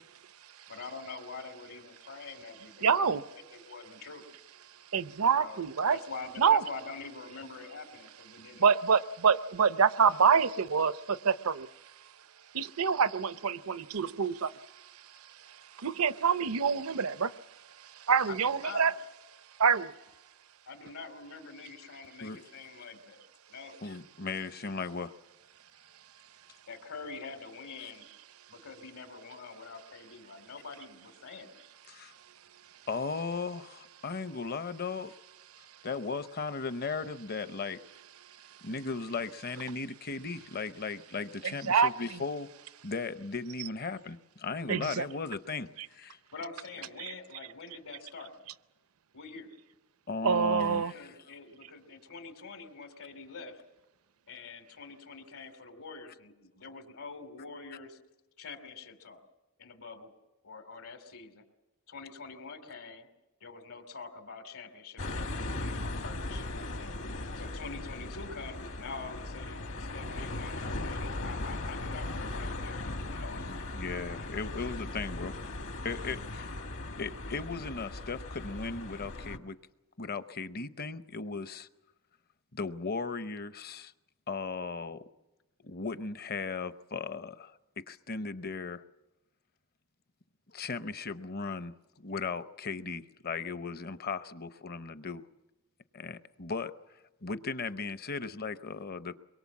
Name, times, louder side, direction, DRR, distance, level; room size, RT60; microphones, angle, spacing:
voice 1, 0.7-3.0 3.3-4.2 5.4-8.8 18.3-18.9 20.7-23.2 23.5-23.8 26.7-28.1 28.5-31.5 46.3-48.3 49.1-49.5 50.9-53.6 54.3-58.0 58.4-59.2 59.6-60.1 60.4-61.4 61.9-63.1 63.4-66.9 67.3-73.5, left 4 dB, 80° left, 7 dB, 2.7 m, -45 dB
voice 2, 2.8-3.2 4.9-6.0 6.4-6.6 8.6-11.7 12.5-14.5 15.8-17.3 18.1-18.9 19.6-19.9 41.4-41.9 44.7-45.0 47.0-47.1 50.2-50.9, right 6 dB, 80° right, 14 dB, 0.7 m, -26 dB
voice 3, 23.8-25.1 27.8-27.9 31.9-32.1 32.9-35.1 35.8-37.8 38.6-42.5 42.8-46.2 50.1-51.1 73.3-75.4 75.8-76.5 77.0-79.6 80.0-81.7 82.5-83.9 84.3-85.0 85.6-88.8 90.5-95.2 95.9-96.7 97.2-99.1, left 4 dB, 45° left, 13 dB, 0.8 m, -37 dB
sound 1, 65.0-79.4, left 2 dB, 60° left, 1.4 m, -38 dB
23.5 x 22.5 x 7.3 m, 1.0 s
head